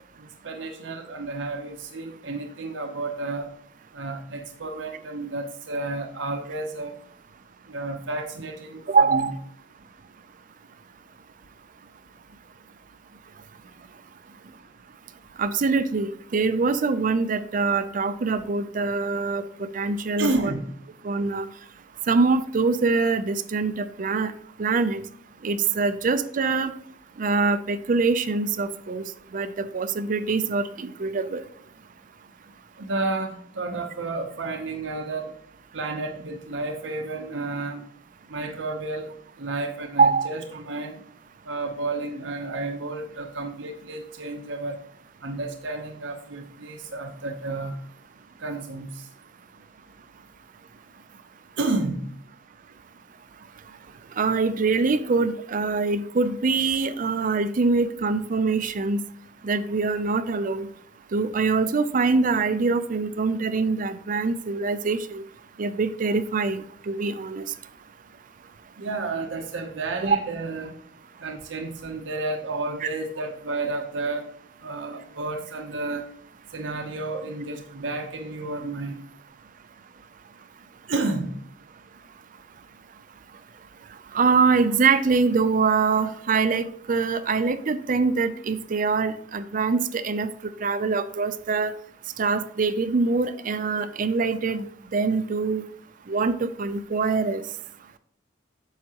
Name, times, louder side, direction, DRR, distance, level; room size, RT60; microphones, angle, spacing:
voice 1, 0.4-3.5 3.9-7.0 7.7-8.8 9.1-9.3 20.2-20.6 32.8-35.3 35.7-37.8 38.3-39.1 39.4-40.9 41.5-44.8 45.2-47.8 48.4-48.9 51.6-52.0 68.8-70.7 71.2-74.3 74.6-76.1 76.5-78.9 80.9-81.3, right 2 dB, 80° right, 3 dB, 0.8 m, -31 dB
voice 2, 8.9-9.3 15.4-20.5 21.0-21.5 22.1-24.3 24.6-25.0 25.4-26.7 27.2-29.0 29.3-31.4 40.0-40.3 54.2-59.0 59.4-60.7 61.1-65.2 65.6-67.4 70.0-70.2 72.8-72.9 84.1-90.3 90.6-91.7 92.2-94.7 94.9-95.6 96.1-97.4, right 4 dB, 45° right, 11 dB, 0.5 m, -24 dB
9.5 x 6.5 x 2.9 m, 0.64 s
head